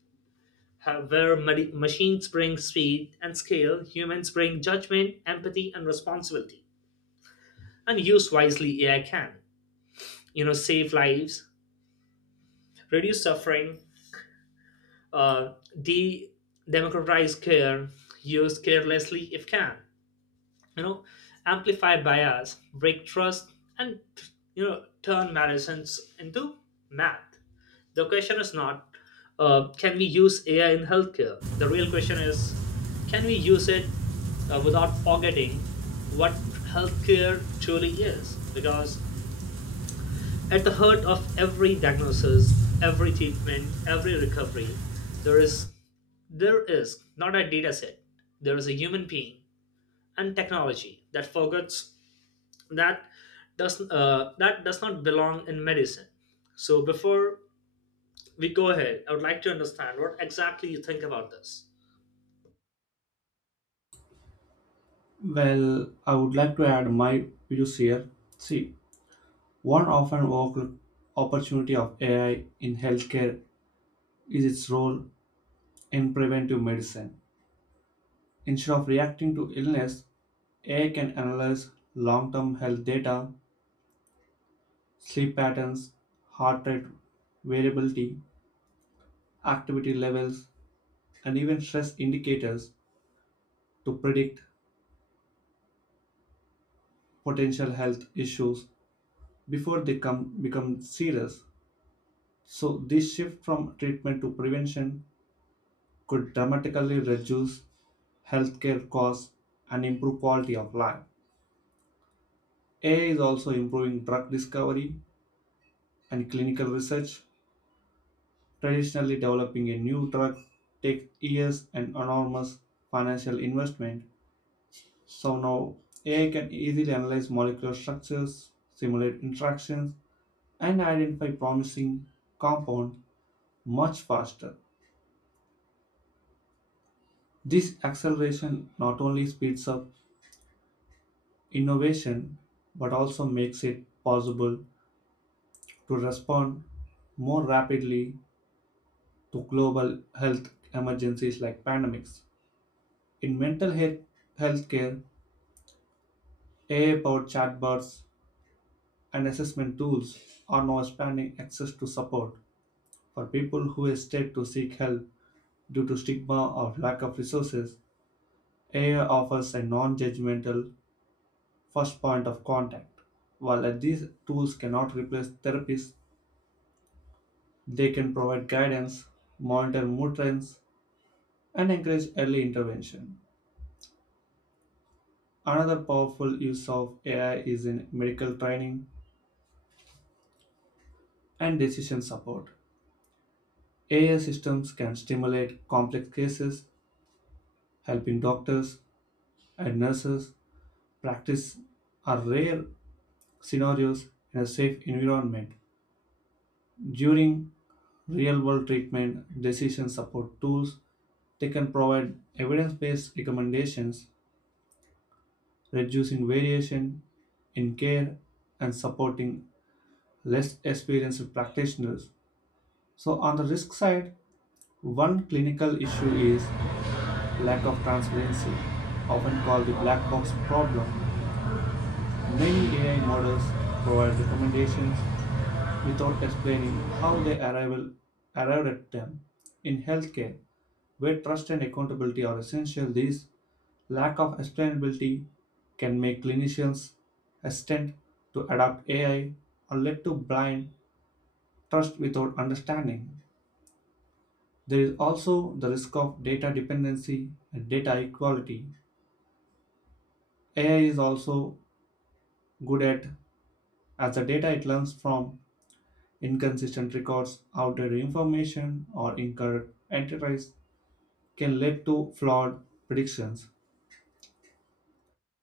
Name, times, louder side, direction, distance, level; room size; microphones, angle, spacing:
voice 1, 0.8-6.5 7.9-9.3 10.0-11.4 12.9-13.8 14.1-14.2 15.1-16.3 16.7-17.9 18.2-19.8 20.8-21.0 21.5-22.5 22.8-23.4 23.8-24.3 24.6-26.5 26.9-27.2 28.0-28.8 29.4-32.5 33.1-33.9 34.5-35.6 36.1-39.0 40.1-42.5 42.8-44.8 45.2-45.6 46.3-47.9 48.4-49.3 50.2-51.8 52.7-53.0 53.6-56.0 56.6-57.4 58.4-61.6, left 6 dB, 65° left, 0.4 m, -25 dB
sound 1, 31.4-45.7, right 2 dB, 70° right, 0.5 m, -29 dB
voice 2, 65.2-67.2 67.5-68.0 68.4-68.7 69.6-70.7 71.2-73.3 74.3-75.0 75.9-77.1 78.5-80.0 80.6-81.6 82.0-83.3 85.0-85.9 86.3-86.8 87.4-88.2 89.4-90.4 91.2-92.7 93.9-94.3 97.3-98.6 99.5-101.4 102.5-105.0 106.1-107.6 108.3-109.3 109.7-111.0 112.8-115.0 116.1-117.2 118.6-120.4 120.8-122.5 122.9-124.0 125.1-125.7 126.0-128.4 128.8-129.9 130.6-132.0 132.4-132.9 133.7-134.5 137.4-139.8 141.5-142.3 142.7-143.7 144.0-144.6 145.9-146.6 147.2-148.1 149.3-150.4 150.7-152.0 153.2-154.0 154.4-155.0 156.7-157.9 159.1-162.3 163.2-165.0 165.7-167.7 168.7-170.7 171.7-172.8 173.4-175.9 177.7-179.0 179.4-180.4 181.5-183.1 185.4-188.8 191.4-192.4 193.9-196.6 197.9-198.7 199.6-200.3 201.0-201.5 202.0-202.6 203.4-204.0 204.3-205.5 206.8-207.5 208.1-210.7 211.4-214.0 215.7-217.0 217.6-218.1 218.6-219.4 220.2-222.0 223.1-224.1 224.8-226.5 227.4-228.7 229.1-230.9 232.3-233.5 233.9-235.0 235.8-237.9 238.3-239.2 239.6-240.3 241.0-243.2 243.9-245.2 245.8-246.9 247.4-247.9 248.3-249.3 249.7-250.6 251.7-253.1 254.7-258.7 260.6-261.5 262.6-263.1 264.0-265.3 266.2-269.6 269.9-270.4 271.4-272.6 272.9-273.4, right 1 dB, 20° right, 0.5 m, -28 dB
sound 2, 225.8-237.4, right 1 dB, 50° right, 1.2 m, -29 dB
3.0 x 2.3 x 2.7 m
head